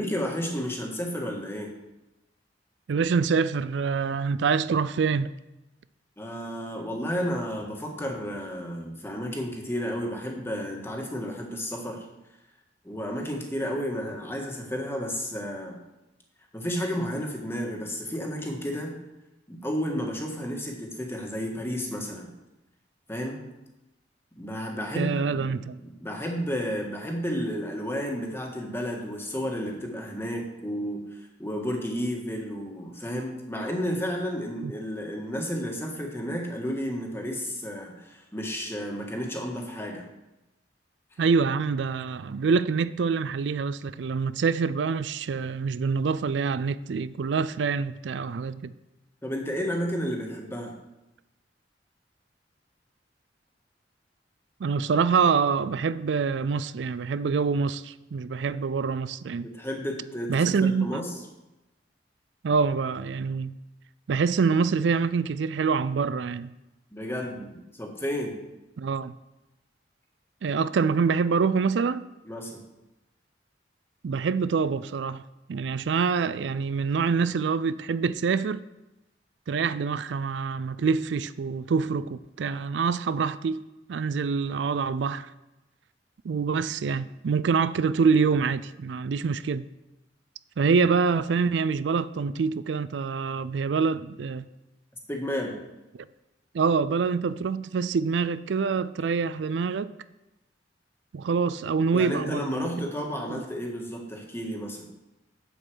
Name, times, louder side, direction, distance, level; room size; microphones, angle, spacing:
voice 1, 0.0-1.7 6.2-12.1 12.8-15.8 16.5-18.9 19.5-22.3 23.1-23.4 24.4-40.1 49.2-50.8 59.4-61.1 66.9-68.4 72.2-72.6 95.1-95.6 101.9-104.9, equal, 15° left, 1.7 m, -32 dB
voice 2, 2.9-5.3 24.9-25.8 34.6-34.7 41.2-48.7 54.6-59.5 60.3-61.0 62.4-63.6 64.1-66.5 68.8-69.1 70.4-72.0 74.0-75.2 75.5-78.6 79.5-83.6 83.9-85.3 86.2-89.7 90.6-94.5 95.9-96.1 96.5-99.9 101.1-102.7 103.4-103.5, right 5 dB, 80° right, 0.4 m, -26 dB
7.9 x 7.6 x 6.3 m
head